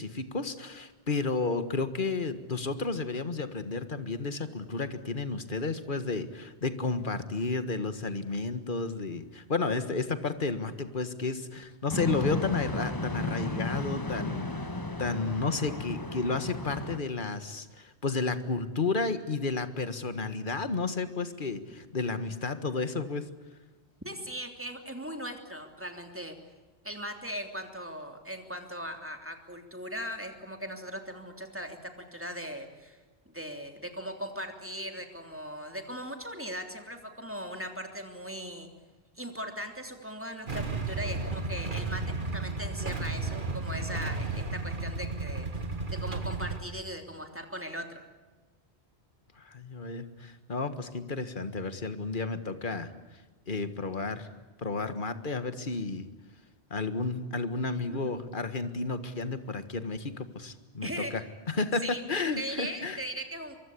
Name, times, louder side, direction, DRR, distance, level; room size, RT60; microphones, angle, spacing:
voice 1, 0.0-14.7 15.0-23.3 49.4-52.9 53.5-54.3 54.6-56.1 56.7-63.0, left 3 dB, 50° left, 10 dB, 1.8 m, -32 dB
sound 1, 11.9-17.0, left 2 dB, 20° left, 1.3 m, -34 dB
voice 2, 24.0-26.3 26.8-33.0 33.3-38.7 39.1-45.5 45.9-48.0 57.8-58.1 60.8-61.2 61.8-62.0 62.4-63.6, equal, 10° right, 5 dB, 3.1 m, -39 dB
Motorcycle / Engine starting / Idling, 40.5-46.6, right 3 dB, 50° right, 2.0 m, -33 dB
24.0 x 24.0 x 8.6 m, 1.2 s
omnidirectional pair, 1.1 m